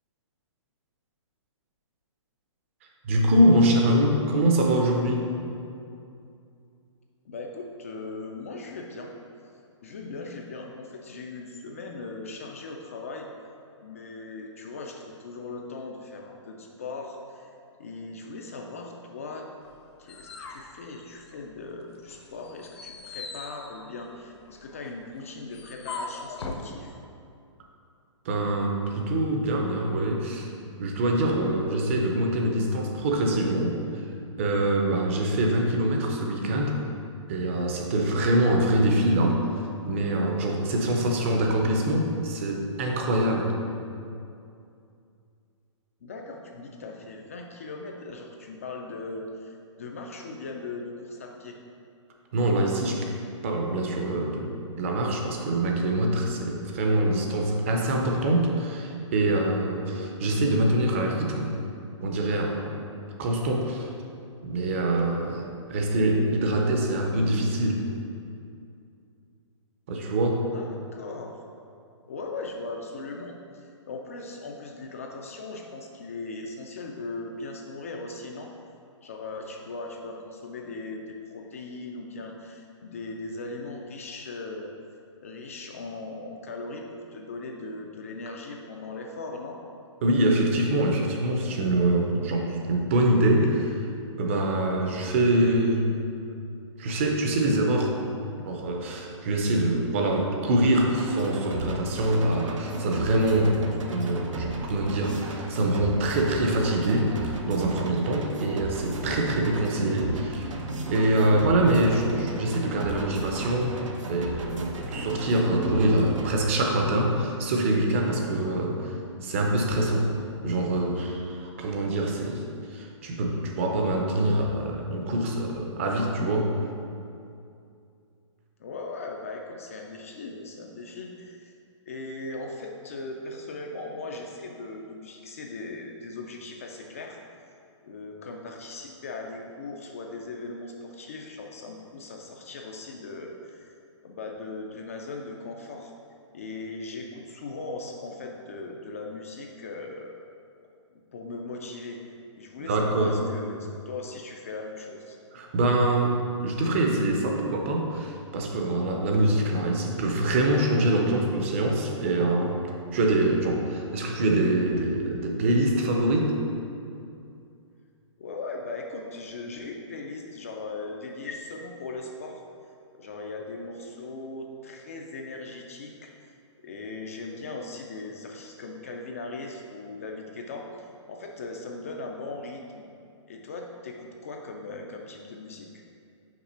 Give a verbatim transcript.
Du coup, mon cher ami, comment ça va aujourd'hui? Bah écoute, euh, moi je vais bien. Je vais bien, je vais bien. En fait, j'ai eu une semaine euh, chargée au travail, mais tu vois, je trouve toujours le temps de faire un peu de sport. Et je voulais savoir, toi, est-ce que tu fais, tu fais de, du sport? Est-ce que tu te prépares ou bien est-ce que tu as une routine de préparation sportive? Ben, plutôt bien, bien, ouais. Je dois dire, euh, j'essaie d'augmenter la distance progressivement. Euh, ben, j'ai fait vingt kilomètres ce week-end et euh, c'était vraiment un vrai défi là. Mais euh, genre, cette sensation d'accomplissement, c'est incroyable. D'accord, tu me dis que tu as fait vingt kilomètres. Genre, tu me parles de, de marche ou bien de, de course à pied? Non, là, ici, je parle bien sûr euh, de, de la marche parce que vingt kilomètres, c'est vraiment une distance assez importante et euh, j'essaie de maintenir un rythme, on dirait, euh, constant. Mais euh, rester hydraté, c'est un peu difficile. Bah, tu vois? D'accord. Ouais, ouais, je vois absolument. En plus, en plus de l'hydratation, je pense qu'il est essentiel de bien se nourrir aussi, non? Genre, euh, tu dois, tu dois consommer des, des protéines ou bien des, des aliments riches, euh, riches en, en calories pour te donner de, de l'énergie pendant l'effort, non? Oui, effectivement, effectivement, c'est une, euh, genre, c'est une bonne idée. Euh, Ben, je fais, tu sais, tu sais les erreurs. Genre, euh, je vais essayer de, voilà, de courir sans, sans hydratation. Bah, ça vraiment, me- genre, comment dire, ça me rend très très fatigué dans un premier temps et euh, c'est très très déconseillé. Et euh, voilà, mais je- je- j'essaie de garder la motivation et de sortir euh, courir euh, presque chaque matin, sauf les week-ends parce que euh, c'est un peu stressant. Genre, euh, comment dire, c'est, tu peux, tu pourras pas maintenir euh, une course euh, à vie, tu vois. Ouais, ouais, bah écoute, c'est un défi, c'est un défi. Et en fait, euh, personnellement, moi, j'essaie de, de me fixer des, des objectifs assez clairs. Euh, comme participer à des courses ou à des événements sportifs, genre ça me pousse à sortir aussi de, bah, de, de ma zone de confort. Et j'écoute souvent en, en fait de, de la musique euh, pour me motiver. Et je voulais savoir, est-ce D'accord. que, est-ce que toi aussi tu fais la même chose? Ben, je devrais essayer ça, pourquoi pas? Parce que ben, la, la musique, là, ici, peut vraiment changer l'ambiance d'une séance. Et euh, tu as des, genre, est-ce que tu as des, des, des playlists favorites? Ouais, ouais, bah écoute, je- j'ai une playlist genre euh, dédiée seulement pour le sport. Genre, il y a des morceaux très énergétiques et j'aime bien aussi des artistes comme Calvin Harris ou David Guetta. En fait, euh, ça me donne un bon rythme. Et toi, t'écoutes quoi comme, euh, comme type de musique?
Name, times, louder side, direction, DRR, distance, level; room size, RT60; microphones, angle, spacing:
voice 1, 3.0-5.3 28.3-30.5 30.8-33.8 34.4-36.8 37.3-39.5 39.8-43.5 52.3-53.1 53.4-61.6 62.0-62.8 63.2-63.9 64.4-65.4 65.7-67.9 69.9-70.4 90.0-93.8 94.2-95.9 96.8-98.1 98.5-103.6 103.9-110.5 110.9-113.8 114.1-120.1 120.4-122.4 122.7-126.5 152.7-153.1 155.3-162.6 162.9-166.4, right 1 dB, 25° right, 1 dB, 0.5 m, -24 dB
voice 2, 7.3-9.1 9.8-13.3 13.8-17.5 17.8-19.5 20.0-26.9 46.0-51.6 70.3-71.4 72.1-78.5 79.0-84.7 85.2-89.6 128.6-131.5 131.9-137.2 137.8-143.7 144.0-145.9 146.3-150.2 151.1-152.0 152.3-155.2 168.2-172.4 172.9-176.1 176.6-182.9 183.3-185.7, left 3 dB, 30° left, 1 dB, 0.3 m, -39 dB
sound 1, 19.6-21.6 22.0-26.7, left 4 dB, 55° left, 0.8 m, -41 dB
sound 2, 100.8-116.3, right 2 dB, 85° right, 0.8 m, -35 dB
5.8 x 4.7 x 4.2 m, 2.5 s
hypercardioid pair, 170°, 16 cm